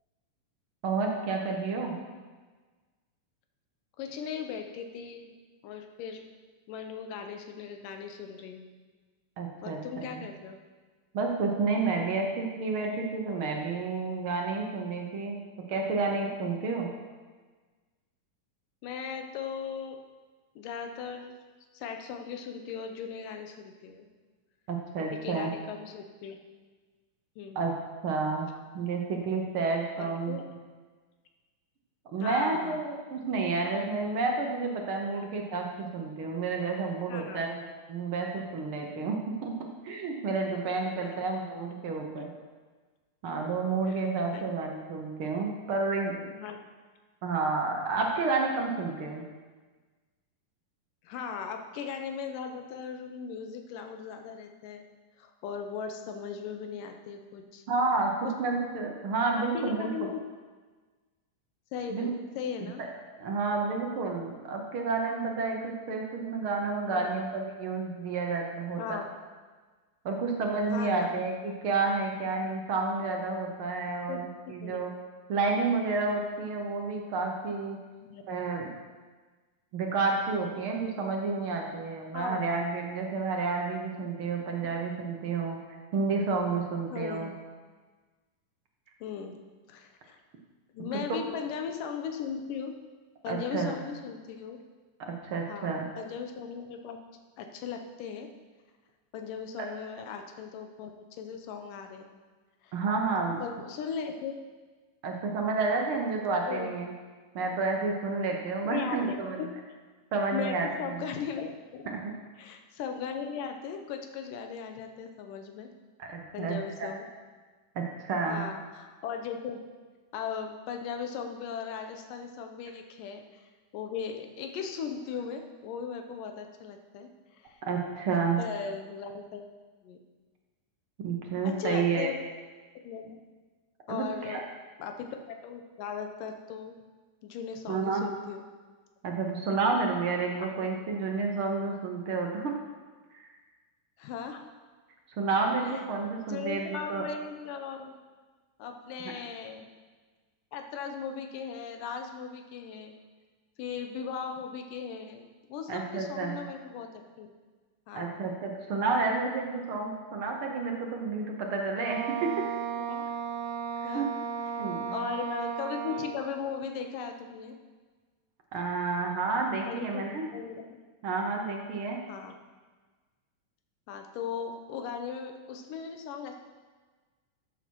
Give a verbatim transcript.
और क्या कर रही हो? कुछ नहीं, बैठी थी। और फिर मन हुआ गाने सुनने का, गाने सुन रही हूँ। और अच्छा तुम अच्छा। क्या कर रहे हो? बस कुछ नहीं, मैं भी ऐसी फ्री बैठी थी तो मैं भी गाने ही सुन रही थी। तो कैसे गाने सुनती हो? मैं तो ज्यादातर सैड सॉन्ग ही सुनती हूँ और जुने गाने सुनती हूँ। अच्छा अभी के अच्छा। गाने कम सुनती हूँ। हम्म। अच्छा। बेसिकली सैड और सॉन्ग। तुम? हाँ मैं हाँ तो कुछ नहीं यार, वैसे मैं तो तुझे पता है मूड के हिसाब से सुनती हूँ, मेरा जैसा मूड हाँ होता हाँ। है वैसे सुन लेती हूँ। मेरा डिपेंड करता है मूड के ऊपर। हाँ तो मूड के हिसाब से गाने सुनती हूँ पर। हाँ हाँ, आपके गाने कम सुनती हूँ। हाँ, अब के गाने में ज्यादातर म्यूजिक लाउड ज्यादा रहता है और वर्ड्स समझ में भी नहीं आते कुछ। हाँ कुछ ना कुछ। हाँ बाकी बिल्कुल के गाने बिल्कुल। में सही में बिल्कुल। सही है ना? हाँ बिल्कुल। अब के गाने में पता है, कुछ तो एक तो उसमें गानों में हाँ गालियों का भी यूज दिया जाता होता हाँ है। और कुछ समझ नहीं हाँ हाँ। आते हैं कि क्या है क्या नहीं, साउंड ज्यादा होता है और उसकी जो लाइनिंग वगैरह होती है वो भी काफी अ, बेकार सी होती है, जो समझ ही नहीं आती है। मैं हाँ हरियाणवी, जैसे मैं हरियाणवी भी सुनती हूँ, पंजाबी सुनती हूँ, हिंदी सॉन्ग भी सुनती हाँ। हूँ। हम्म। तो मैं भी तुम। पंजाबी सॉन्ग भी सुनती हूँ। पंजाबी अच्छा सॉन्ग भी सुनती हूँ। अच्छा हाँ, अच्छा। पंजाबी सॉन्ग भी मेरे को अच्छे अच्छे लगते हैं। पंजाबी सॉन्ग में आजकल तो बहुत अच्छे से सॉन्ग आ रहे हैं। हाँ हाँ। और सुन लेते हैं। अच्छा, समझ आ जाते हैं, मुझे तो आते तो नहीं है। मैं तो ऐसे ही सुन लेती हूँ नहीं बस। आते। समझ में समझ नहीं मेरे को आते सब मुझे। गाने नहीं आते। सब गाने नहीं आते, कुछ कुछ गाने आ जाते हैं समझ में। अच्छा पंजाबी अच्छा। सॉन्ग। अच्छा। हाँ। और जैसे अ, पंजाबी सॉन्ग भी और राजस्थानी सॉन्ग भी एक है। वो भी एक ही सुनती हूँ मैं, वो भी मेरे को बहुत अच्छा लगता है। अच्छा। अ, राजस्थानी song भी अच्छा, अच्छे सही लगते है। हैं सुनने में। तो और क्या। अभी तो मैं तो ज्यादातर तो जूने हाँ सॉन्ग ही हाँ। सुनती हूँ। अच्छा तो सुनाओ मेरे को यार, एक दो कोई सी जूनी सॉन्ग जो सुनते हो तो। हाँ, सुनाओ मेरे को, कौन सी सुनते जूने हैं, एक दो सॉन्ग तो। वही अ, अपने ऐतराज मूवी के हैं, राज मूवी के हैं, फिर विवाह मूवी के हैं। वो सब के अच्छा अच्छा। सॉन्ग ना मेरे को बहुत अच्छे लगते हैं। हाँ। अच्छा अच्छा, तो सुनाओ यार मेरे को एक दो सॉन्ग सुनाओ, ताकि मेरे को तो भी तो पता चले। हाँ। और अ, कभी खुशी कभी मूवी देखा है तुमने? आ, हाँ देखी कभी है मैंने। खुशी कभी गम। हाँ हाँ देखी है। हाँ हाँ। तो वो गाने में उसमें भी सॉन्ग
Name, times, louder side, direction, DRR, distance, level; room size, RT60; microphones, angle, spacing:
voice 1, 0.8-2.0 9.4-10.1 11.1-15.4 15.7-16.9 24.7-25.5 27.5-27.7 28.0-28.5 28.7-30.4 32.1-39.5 39.8-42.3 43.2-46.3 47.2-49.2 57.7-59.9 61.9-62.1 62.8-62.9 63.2-69.0 70.0-74.9 75.3-77.8 78.3-78.7 79.7-85.6 85.9-87.3 90.9-91.3 93.3-93.8 95.2-95.9 102.7-103.4 105.0-106.9 107.3-109.5 110.1-111.0 111.9-112.1 116.0-116.9 117.7-118.5 127.7-128.4 131.0-132.1 133.9-134.4 137.7-138.0 139.0-142.5 143.1-143.3 145.1-147.1 155.7-156.5 157.9-162.3 163.9-164.1 164.6-165.0 168.5-170.3 171.0-172.0, right 4 dB, 65° right, 1 dB, 1.4 m, -30 dB
voice 2, 4.0-5.3 5.6-6.3 6.7-8.7 9.6-10.6 18.8-20.0 20.6-21.4 21.7-24.1 25.0-26.4 27.4-27.6 30.0-30.5 32.2-32.8 37.1-37.5 40.6-40.8 41.0-41.1 42.2-42.3 43.9-44.0 44.3-44.5 46.3-46.6 51.0-54.9 55.2-57.6 58.2-58.3 59.4-60.2 61.7-62.9 66.9-67.2 68.8-69.1 70.7-71.1 74.1-74.2 74.6-74.8 78.1-78.4 82.1-82.4 86.9-87.4 89.0-89.4 89.7-90.2 90.7-92.7 93.2-94.6 95.5-97.0 97.4-98.3 99.1-102.1 102.6-102.7 103.3-104.3 106.5-106.7 108.7-109.5 110.3-111.9 112.4-115.7 116.3-117.1 118.3-119.6 120.1-127.1 127.4-127.6 128.4-129.5 129.8-130.0 131.4-132.2 132.8-133.2 133.9-134.4 134.8-136.8 137.2-138.4 140.4-140.5 144.0-144.5 145.7-145.8 146.2-147.9 148.6-149.7 150.5-152.9 153.6-157.3 157.9-158.3 162.8-163.0 163.8-164.1 164.5-164.6 164.9-167.6 169.7-170.0 170.3-170.8 172.1-172.3 173.9-176.4, left 6 dB, 90° left, 5 dB, 2.6 m, -38 dB
Wind instrument woodwind instrument, 161.8-166.3, right 8 dB, 85° right, 1.5 m, -35 dB
13.0 x 8.3 x 4.7 m, 1.4 s
omnidirectional pair, 3.7 m